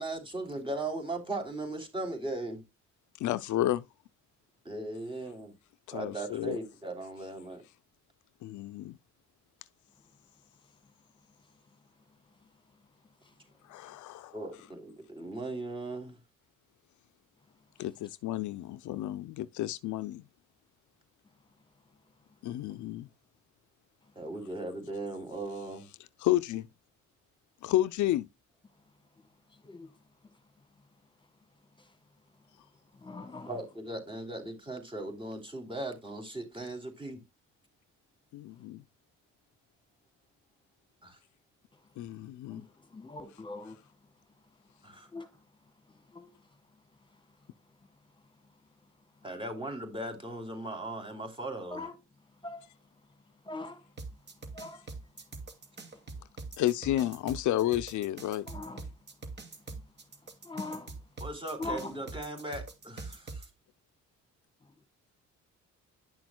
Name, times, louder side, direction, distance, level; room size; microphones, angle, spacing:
voice 1, 0.0-2.6 4.6-5.5 5.9-7.6 14.3-16.2 24.1-25.9 33.0-33.2 33.5-37.2 41.0-41.2 44.8-45.1 49.2-51.9 61.2-63.5, right 2 dB, 15° right, 3.2 m, -38 dB
voice 2, 3.2-3.9 5.9-6.6 8.4-9.0 13.7-14.3 17.8-20.2 22.4-23.1 26.2-26.7 27.6-28.3 38.3-38.8 42.0-42.6 56.6-58.5, left 14 dB, 75° left, 0.5 m, -31 dB
voice 3, 29.5-29.9 31.8-32.0 32.9-33.6 42.5-43.8 45.0-45.3 45.9-46.3 51.7-51.9 52.4-52.7 53.4-53.9 54.5-54.9 55.9-56.0 58.4-58.9 60.2-61.0 61.6-62.0, left 2 dB, 15° left, 1.8 m, -42 dB
sound 1, 54.0-63.5, right 3 dB, 35° right, 2.3 m, -43 dB
11.0 x 6.1 x 2.2 m
cardioid pair, 90°, 30 cm